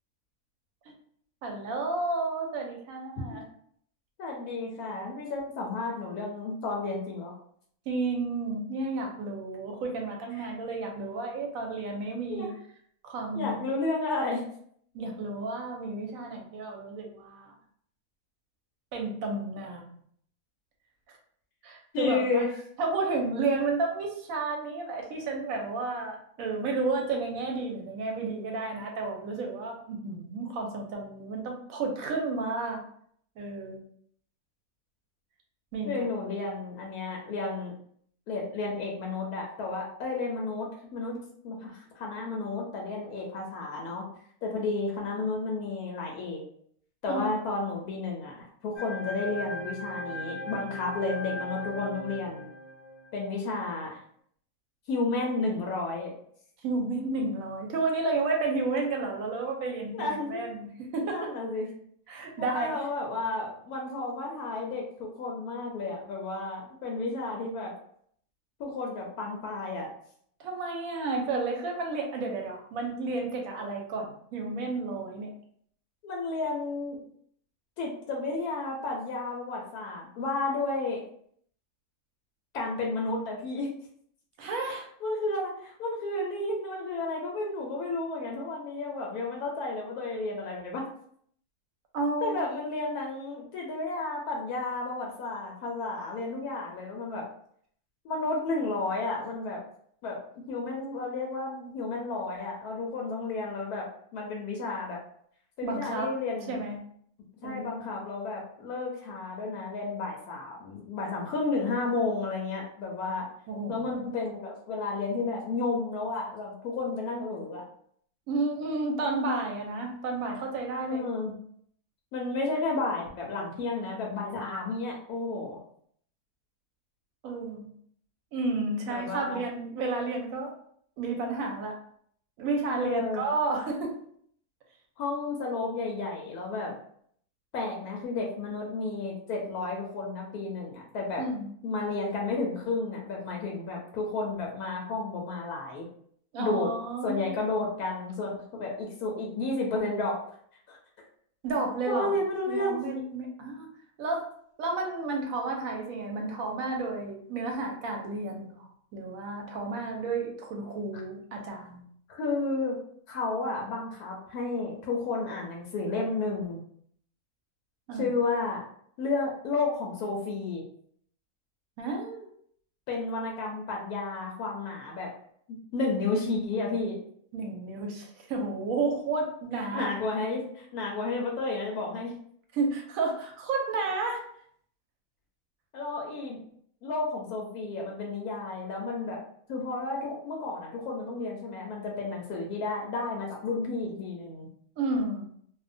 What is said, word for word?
ฮัลโหลสวัสดีค่ะสวัสดีค่ะพี่จะสัมภาษณ์หนูเรื่องตอนเรียนจริงเหรอจริงเนี่ยอยากรู้คุยกันมาตั้งนานก็เลยอยากรู้ว่าเอ๊ะตอนเรียนนี้มีอยากความอยากรู้เรื่องอะไรอยากรู้ว่ามีวิชาไหนที่เรารู้สึกว่าเป็นตำนานคืคืออแบบถ้าพูดถึงเรียนมันต้องวิชานี้แหละที่ฉันแบบว่าเออไม่รู้ว่าจะในแง่ดีหรือในแง่ไม่ดีก็ได้นะแต่แบบรู้สึกว่าอื้อหือความทรงจำนี้มันต้องผุดขึ้นมาเออมีไหมคือหนูเรียนอันเนี้ยเรียนเรียนเรียนเอกมนุษย์อะแต่ว่าเอ้ยเรียนมนุษย์มนุษย์คณะมนุษย์แต่เรียนเอกภาษาเนาะแต่พอดีคณะมนุษย์มันมีหลายเอกแต่ว่าตออนหนูปีหนึ่งอะทุกคนจะได้เรียนวิชานี้บังคับเลยเด็กมนุษย์ทุกคนต้องเรียนเป็นวิชา Human หนึ่งร้อยฮิวแมนหนึ่งร้อยทุกวันนี้เรายังไม่เป็นฮิวแมนกันเหรอเราเริ่มว่าไปเรียนฮินั่นวแมน นั่นน่ะสิ ได้ไม่เราแบบว่ามันทองว่าท้ายเด็กทุกคนมากเลยอะแบบว่าเป็นวิชาที่แบบทุกคนแบบปางตายอะทำไมอ่ะเกิดอะไรขึ้นมันเรียนอ่ะเดี๋ยวเดี๋ยวเดี๋ยวมันเรียนเกี่ยวกับอะไรก่อนฮิวแมนร้อยเนี่ยมันเรียนจิตวิทยาปรัชญาประวัติศาสตร์ว่าด้วยการเป็นมนุษย์แต่พี่ฮะมันคืออะไรมันคือนี่มันคืออะไรก็ไม่หนูก็ไม่รู้เหมือนกันทุกวันนี้ยังแบบยังไม่เข้าใจเลยว่าตัวเองเรียนอะไรไปบ้างอ๋อแต่แบบมันเรียนทั้งจิตวิทยาปรัชญาประวัติศาสตร์ภาษาเรียนทุกอย่างเลยแล้วมันแบบ มนุษย์หนึ่งร้อยอ่ะมันแบบแบบฮิวแมนเราเรียกว่าฮิวแมนร้อยอ่ะเราทุกคนต้องเรียนแล้วแบบมันเป็นวิชาแบบเป็นวิชาบังคับที่เรียนใช่ไหมเออใช่บังคับแล้วแบบเลิกช้าด้วยนะเรียนบ่ายสามบ่ายสามครึ่งถึงห้าโมงอะไรเงี้ยแบบว่าโอ้โหแล้วมันเป็นแบบเวลาเรียนที่แบบยมแล้วอ่ะแบบทุกคนไปนั่งเอออ่ะอืมอืมตอนบ่ายอะนะตอนบ่ายเข้าใจได้เลยอืมมันไม่ใช่แค่บ่ายแบบหลังเที่ยงนะแบบบ่ายสามเนี้ยโอ้โหเอออืมใช่แบบว่า คาบเรียนเวลาเรียนก็มีปัญหาละวิชาเรียนก็ เออห้องสโลปใหญ่ๆแล้วแบบแปลกนะคือเด็กมนุษย์มีเจ็ดร้อยกว่าคนนะปีหนึ่งอะแต่แบ บอืมมาเรียนกันไม่ถึงครึ่งอะแบบหมายถึงแบบทุกคนแบบมาห้องประมาณหลายอ๋อ โดดส่วนใหญ่ก็โดดกันส่วนแบบอีกส่วนอีกยี่สิบเปอร์เซ็นต์ดรอปดรอปเลยเหรอเพราะว่าเรียนไม่รู้เรื่องแล้วไม่ไม่อ้าวแล้วแล้วมันมันทอมาไทยสิไงมันทอมาโดยเนื้อหาการเรียนเหรอหรือว่าทอมาด้วยคุณครูอาจารย์คือเขาอะบังคับให้ทุกคนอ่านหนังสือเล่มหนึ่งชื่ออ่าว่าเรื่องโลกของโซฟี ฮะเป็นวรรณกรรมปรัชญาความหนาแบบหนึ่งนิ้วชี้อะพี่หนึ่งนิ้วชี้โอ้โหโคตรหนา หนากว่าให้หนากว่าให้บัตเตอร์อีกนะจะบอกให้ โคตรหนาแล้วอีโลกของโซฟีอ่ะมันเป็นนิยายแล้วมันแบบคือเพราะว่าทุกเมื่อก่อนอ่ะทุกคนมันต้องเรียนใช่ไหมมันจะเป็นหนังสือที่ได้ได้มาจากรุ่นพี่อีกทีหนึ่ง อืม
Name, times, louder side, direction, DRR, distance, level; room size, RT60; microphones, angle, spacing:
voice 1, 1.4-3.4 7.9-12.5 13.0-13.6 14.9-17.5 18.9-19.8 21.6-22.4 22.8-32.8 33.4-33.8 35.7-36.1 47.1-47.4 56.6-61.3 62.1-62.7 70.4-75.3 84.4-84.9 91.9-92.4 105.6-106.1 106.5-106.8 107.4-107.8 113.5-114.0 118.3-121.0 127.2-127.7 128.3-130.5 131.0-131.8 132.4-133.9 141.2-141.5 146.3-147.3 151.4-153.7 154.0-154.3 154.6-161.8 167.9-168.1 171.8-172.3 177.3-179.9 182.5-184.2 194.8-195.3, right 3 dB, 70° right, 1 dB, 0.9 m, -31 dB
voice 2, 4.2-7.3 10.4-10.5 12.3-12.5 13.3-14.4 21.9-22.5 35.9-37.7 38.3-44.0 44.4-46.4 47.0-52.5 53.1-54.0 54.9-56.1 59.9-60.4 61.0-61.7 62.4-67.7 68.6-69.9 76.0-77.0 77.8-81.0 82.5-83.7 85.0-90.9 92.2-97.3 98.0-99.6 100.0-103.8 104.1-105.0 105.6-106.6 107.4-113.3 113.7-117.6 120.8-121.3 122.1-125.6 128.9-129.4 132.8-133.2 135.0-136.8 137.5-141.2 141.6-145.9 146.4-146.7 147.0-150.2 150.7-150.8 151.9-152.8 160.9-161.0 162.1-162.8 163.1-166.6 167.9-168.6 169.0-170.6 172.9-175.1 175.5-177.0 179.7-182.1 185.7-186.4 186.8-189.2 189.5-194.5, left 3 dB, 85° left, 0 dB, 1.1 m, -32 dB
sound 1, 48.8-53.2, left 1 dB, 30° left, 0.7 m, -38 dB
2.7 x 2.1 x 2.5 m, 0.63 s
omnidirectional pair, 1.6 m